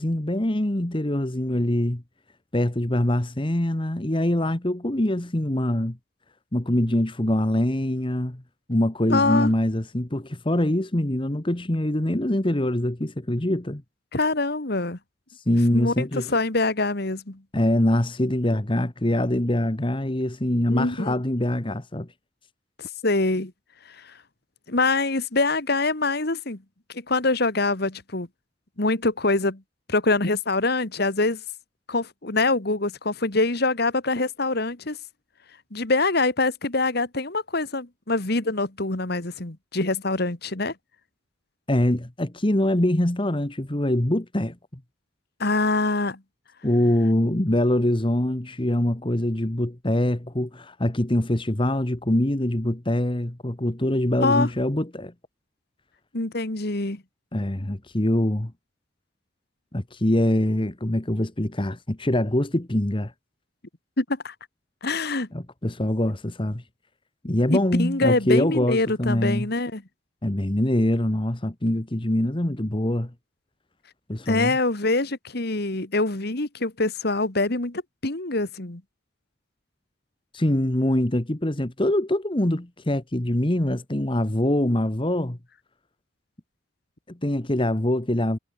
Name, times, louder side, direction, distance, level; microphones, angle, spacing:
voice 1, 0.0-2.0 2.5-6.0 6.5-8.4 8.7-13.8 15.5-16.3 17.5-22.1 41.7-44.6 46.6-55.1 57.3-58.5 59.7-63.1 65.3-66.6 67.2-69.5 70.2-73.1 74.1-74.6 80.3-85.4 87.1-88.4, left 1 dB, 25° left, 1.4 m, -24 dB
voice 2, 9.1-9.5 14.1-15.0 15.7-17.4 20.7-21.1 22.8-23.5 24.0-24.1 24.7-26.6 26.9-28.3 28.8-29.6 29.9-31.4 31.9-35.0 35.7-40.7 45.4-46.2 54.2-54.5 56.1-57.0 64.0-64.3 64.8-65.3 67.5-69.8 74.3-78.8, left 2 dB, 55° left, 2.0 m, -24 dB
head